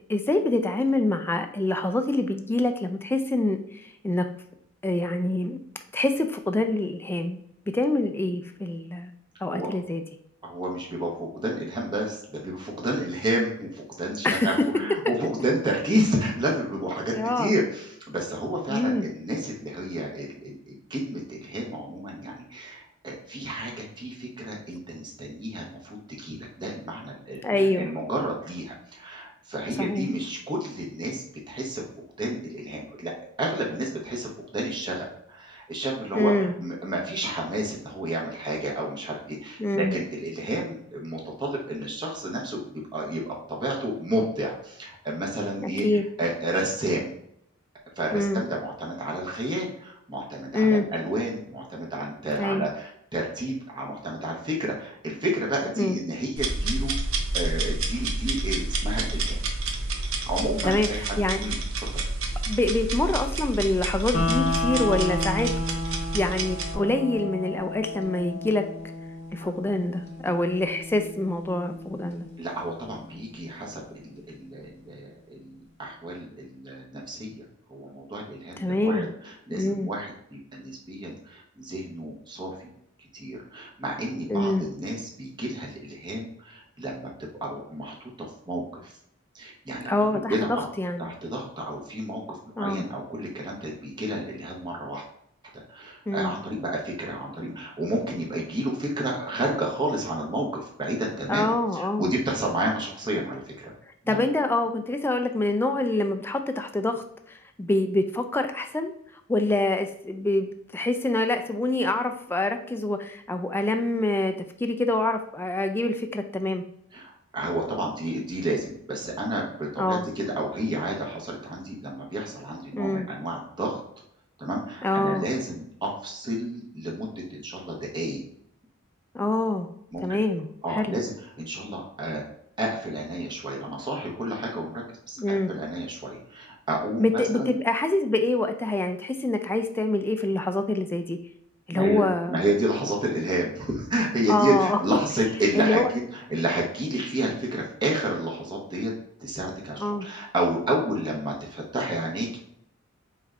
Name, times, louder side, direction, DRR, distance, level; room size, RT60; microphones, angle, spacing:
voice 1, 0.1-4.3 4.8-5.6 5.9-7.4 7.7-9.1 9.4-10.0 14.2-14.5 17.1-17.5 18.7-19.1 27.4-27.9 29.8-30.1 36.1-36.5 39.6-40.0 45.6-46.0 48.1-48.4 50.5-50.9 52.4-52.6 55.8-56.0 60.6-61.4 62.5-65.5 66.1-68.6 69.3-72.3 78.6-79.1 79.5-79.9 84.3-84.6 89.9-91.1 92.6-92.9 96.1-96.3 101.3-102.1 104.1-108.9 109.3-114.3 114.6-116.6 119.8-120.1 122.7-123.1 124.8-125.3 129.1-129.7 130.0-131.0 135.2-135.5 137.0-141.2 141.7-142.4 144.3-144.8 145.5-145.9 149.8-150.1, left 2 dB, 10° left, 6 dB, 0.3 m, -26 dB
voice 2, 10.4-31.8 32.2-33.1 33.4-47.1 48.0-57.0 57.3-59.4 60.3-62.0 72.4-77.4 77.7-80.1 80.5-82.7 83.1-87.1 87.4-88.9 89.3-90.7 91.0-95.0 95.7-103.7 104.0-104.2 116.9-123.8 124.4-128.2 129.9-130.2 130.6-132.2 132.6-137.5 141.7-146.0 146.3-148.9 149.2-152.4, right 1 dB, 20° right, -2 dB, 0.8 m, -30 dB
sound 1, 56.4-66.7, right 2 dB, 80° right, 0.7 m, -29 dB
sound 2, 64.1-74.1, left 2 dB, 30° left, 0.7 m, -33 dB
5.0 x 3.2 x 2.4 m, 0.71 s
head